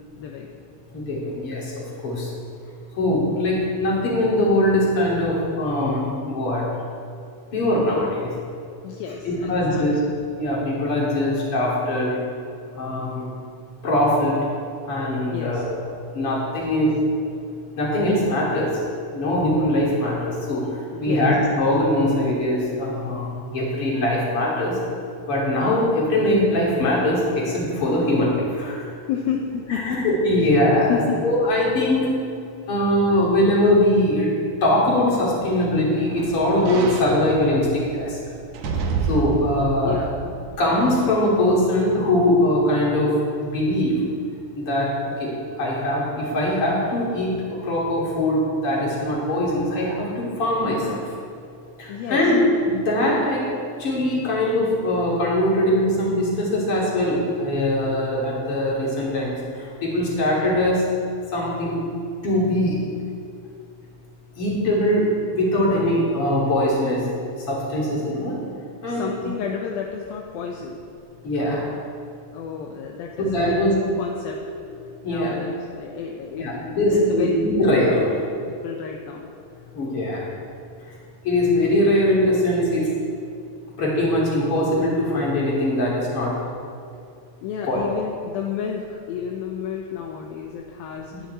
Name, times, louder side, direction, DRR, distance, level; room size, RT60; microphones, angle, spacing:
voice 1, 0.9-1.7 2.0-2.3 3.0-6.6 7.5-8.3 9.2-9.9 10.4-12.2 12.8-13.3 13.8-14.3 14.9-15.6 16.1-17.0 17.8-18.7 19.1-20.6 21.0-23.3 23.5-24.7 25.3-28.9 29.8-32.1 32.7-34.3 34.6-38.2 39.1-40.0 40.6-43.1 43.4-44.0 44.6-44.9 45.2-47.3 47.6-51.0 51.8-52.4 52.6-53.4 53.8-59.4 59.8-60.8 61.3-61.8 62.2-62.8 64.4-67.0 67.5-68.3 68.8-69.3 71.2-71.7 73.2-73.7 75.0-75.3 76.3-78.1 79.7-80.3 81.2-82.8 83.8-86.3 87.7-87.8, left 1 dB, 35° left, -5 dB, 3.7 m, -21 dB
voice 2, 8.8-9.9 15.3-15.6 16.6-16.7 20.9-21.3 29.1-29.9 30.9-31.2 39.8-40.4 51.9-52.3 68.9-70.8 72.3-74.4 75.1-76.6 76.9-77.3 78.5-79.3 87.4-91.3, left 8 dB, 75° left, 1 dB, 2.3 m, -31 dB
sound 1, 34.9-41.3 41.7-41.8, right 4 dB, 70° right, 1.9 m, -31 dB
21.0 x 10.0 x 4.3 m, 2.4 s
omnidirectional pair, 5.0 m